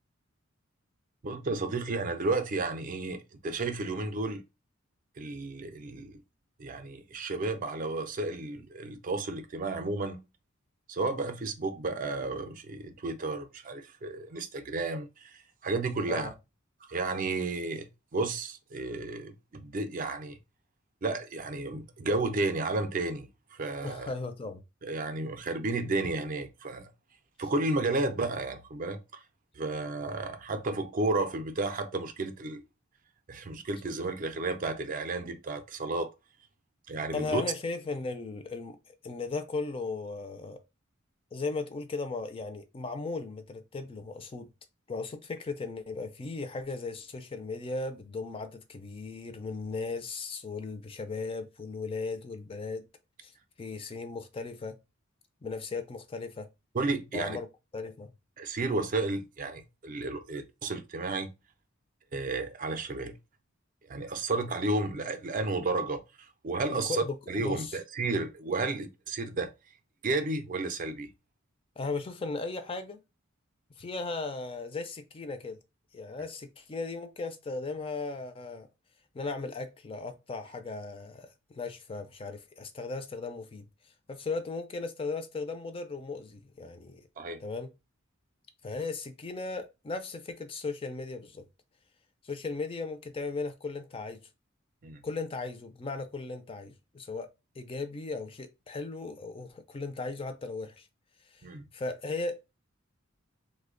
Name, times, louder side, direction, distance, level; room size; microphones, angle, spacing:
voice 1, 1.2-4.4 5.2-6.2 6.6-10.2 10.9-16.3 16.9-20.4 21.0-24.1 24.8-26.9 27.4-29.2 29.6-32.6 33.3-36.1 36.9-37.4 56.7-57.4 58.4-61.3 62.1-63.2 63.9-66.0 66.4-69.5 70.0-71.1 87.2-87.4 94.8-95.0 101.4-101.7, right 3 dB, 40° right, 0.4 m, -32 dB
voice 2, 23.8-24.6 37.1-40.6 41.3-44.5 44.9-52.9 53.2-53.3 53.6-54.8 55.4-56.5 57.1-57.5 57.7-58.1 66.7-67.8 71.8-73.0 73.8-75.6 75.9-78.7 79.1-83.7 84.1-87.0 87.4-87.7 88.6-91.4 92.2-94.2 95.0-97.3 97.6-100.9 101.3-101.5 101.7-102.4, left 3 dB, 25° left, 0.4 m, -37 dB
3.1 x 2.1 x 3.6 m
head